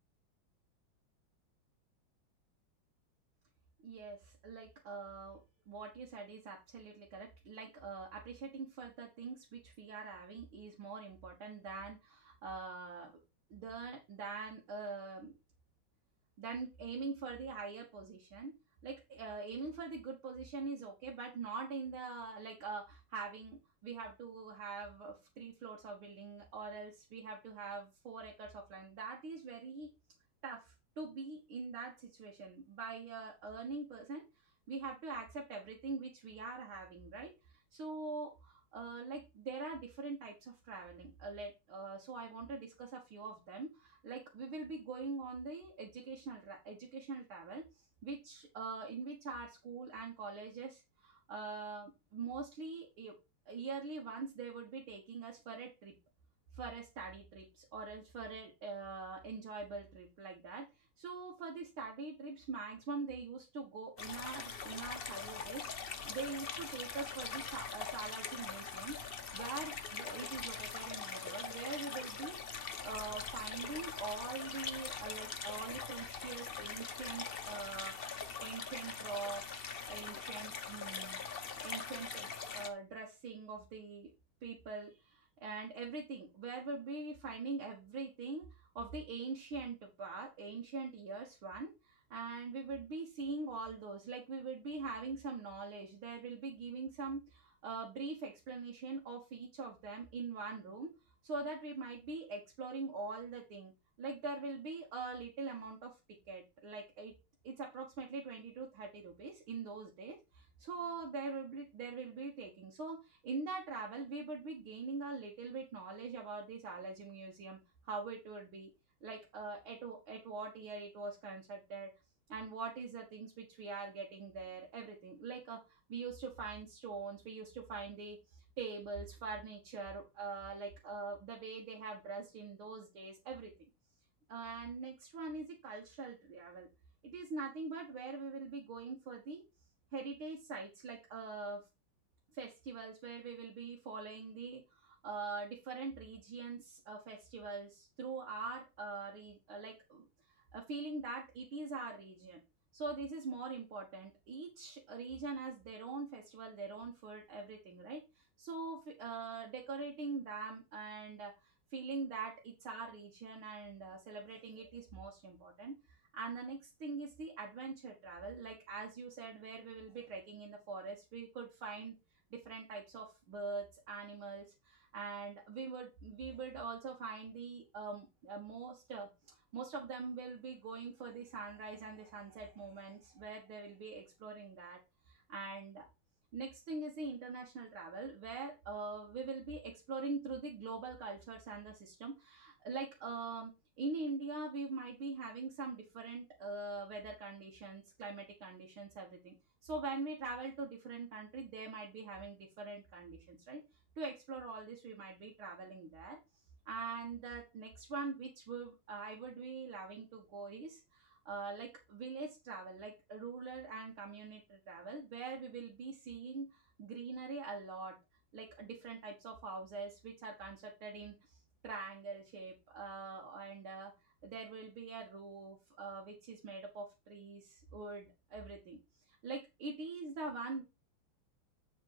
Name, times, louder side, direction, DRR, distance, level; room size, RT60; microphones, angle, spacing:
voice 1, 3.8-5.4 5.7-13.1 13.5-15.3 16.4-18.5 18.8-29.9 30.4-34.2 34.7-37.3 37.7-47.6 48.0-53.1 53.5-55.9 56.5-65.7 66.0-78.0 78.2-81.2 81.6-84.1 84.4-100.9 101.2-103.7 104.0-106.0 106.3-107.1 107.4-117.6 117.8-118.7 119.0-121.9 122.3-133.5 134.3-136.7 137.0-139.4 139.9-141.6 142.3-150.1 150.4-152.4 152.7-171.9 172.3-184.8 185.1-185.9 186.3-193.5 193.8-199.3 199.6-203.6 204.0-206.2 206.7-218.0 218.3-223.9 224.2-228.8 229.1-230.6, right 4 dB, 85° right, 0 dB, 2.3 m, -44 dB
sound 1, 64.0-82.7, left 6 dB, 45° left, 0.8 m, -43 dB
9.7 x 4.3 x 4.8 m, 0.26 s
omnidirectional pair, 2.2 m